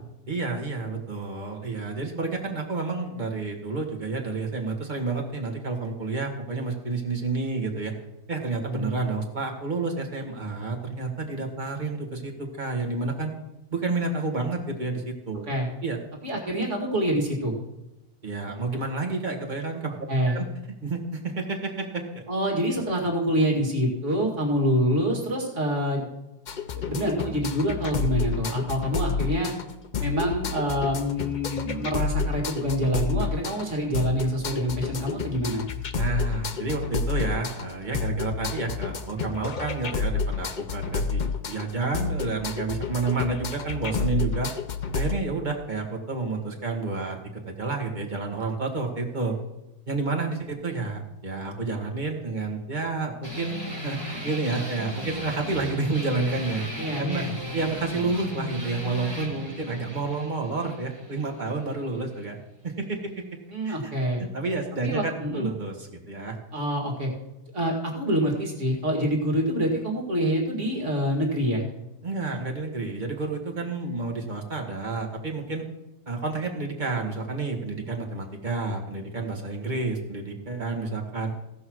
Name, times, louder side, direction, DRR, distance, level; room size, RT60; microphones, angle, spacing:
voice 1, 0.3-7.9 8.3-13.3 13.7-15.5 15.8-16.0 18.2-19.9 20.3-20.5 20.8-22.2 35.9-44.5 44.9-49.4 49.9-56.7 57.0-57.2 57.5-62.4 62.6-63.1 63.7-63.9 64.2-66.4 72.0-75.6 76.1-81.3, right 3 dB, 30° right, 1 dB, 1.8 m, -30 dB
voice 2, 16.2-17.5 20.1-20.4 22.3-26.1 26.7-29.5 30.0-35.6 56.8-57.3 63.5-64.2 64.8-65.5 66.5-67.1 67.5-71.6, equal, 50° right, -1 dB, 2.5 m, -26 dB
sound 1, 26.5-45.2, left 5 dB, 45° left, 0.6 m, -30 dB
sound 2, 53.2-62.3, left 1 dB, 20° left, 4.4 m, -36 dB
16.0 x 5.5 x 6.2 m, 0.96 s
omnidirectional pair, 1.7 m